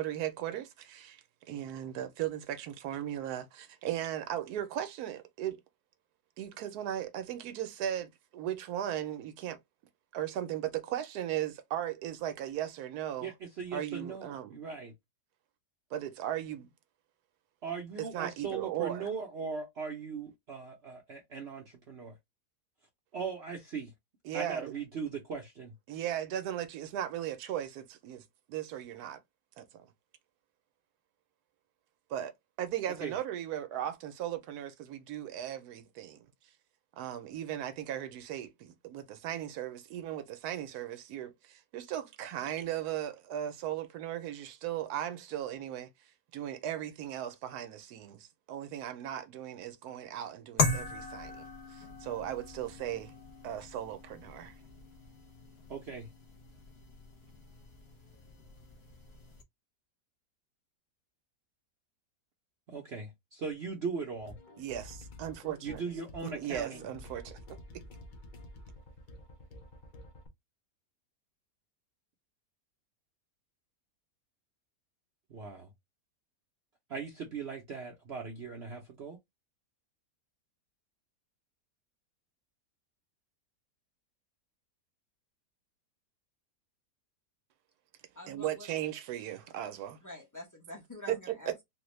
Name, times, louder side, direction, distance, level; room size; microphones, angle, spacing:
voice 1, 0.0-5.6 6.4-9.6 10.1-13.3 13.7-14.6 15.9-16.7 18.1-19.1 24.2-24.7 25.9-29.2 29.6-29.9 32.1-32.3 32.6-36.2 37.0-45.9 46.3-53.1 53.4-54.5 64.6-65.8 66.3-67.4 67.7-67.8 88.3-90.0 91.1-91.3, right 11 dB, 75° right, 1.1 m, -37 dB
voice 2, 13.2-14.9 17.6-22.1 23.1-23.9 24.3-25.7 33.0-33.1 55.7-56.1 62.7-64.4 65.6-66.8 75.3-75.7 76.9-79.2, right 5 dB, 55° right, 0.7 m, -39 dB
sound 1, 50.6-59.4, left 3 dB, 45° left, 0.9 m, -38 dB
sound 2, 64.2-70.3, left 1 dB, 80° left, 0.4 m, -50 dB
voice 3, 88.1-88.7 90.0-91.6, left 1 dB, 15° left, 0.7 m, -47 dB
3.4 x 2.2 x 3.1 m
omnidirectional pair, 1.7 m